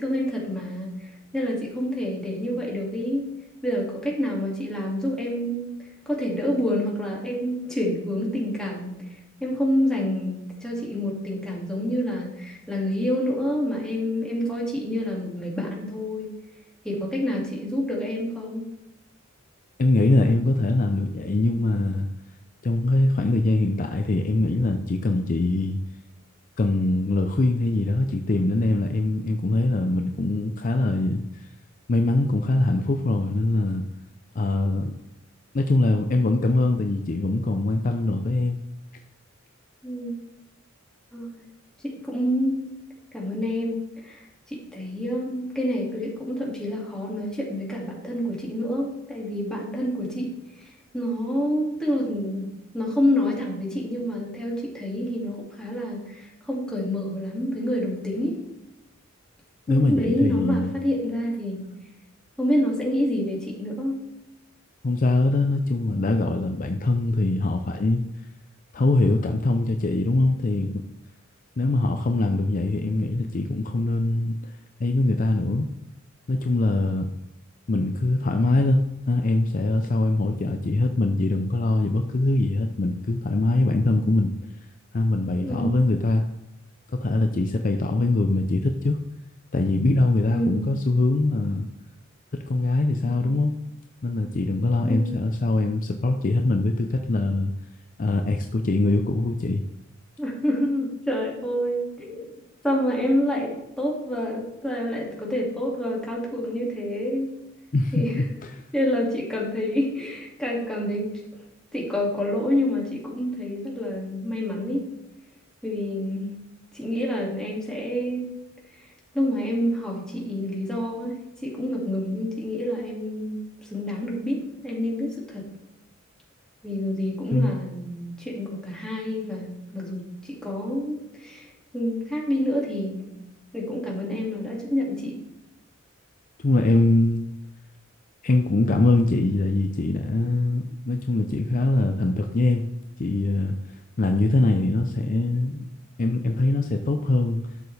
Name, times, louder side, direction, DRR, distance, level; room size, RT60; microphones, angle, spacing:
voice 1, 0.0-3.3 3.6-5.7 6.1-9.0 9.4-16.3 16.8-18.7 39.8-40.2 41.1-41.4 41.8-42.6 43.1-52.5 52.7-58.4 59.7-61.7 62.4-64.0 85.4-85.8 90.3-90.8 93.0-93.3 94.8-95.2 100.2-102.3 102.6-107.3 107.9-108.2 108.7-111.2 111.7-114.9 115.6-116.4 116.7-118.3 119.1-125.5 126.6-131.5 131.7-133.1 133.5-135.2, left 1 dB, 5° left, -3 dB, 2.1 m, -28 dB
voice 2, 19.8-22.1 22.6-25.8 26.6-31.5 31.9-33.8 34.3-34.9 35.5-38.6 59.7-60.7 64.8-68.0 68.7-70.8 71.6-74.5 74.8-75.7 76.3-77.1 77.7-78.8 79.1-84.3 84.9-86.3 86.9-89.0 89.5-91.7 92.3-93.5 94.0-97.5 98.0-99.6 107.7-108.7 127.3-127.5 136.4-137.3 138.2-142.7 143.0-145.7 146.0-147.5, left 2 dB, 40° left, 6 dB, 0.5 m, -23 dB
12.0 x 7.0 x 3.3 m, 0.87 s
head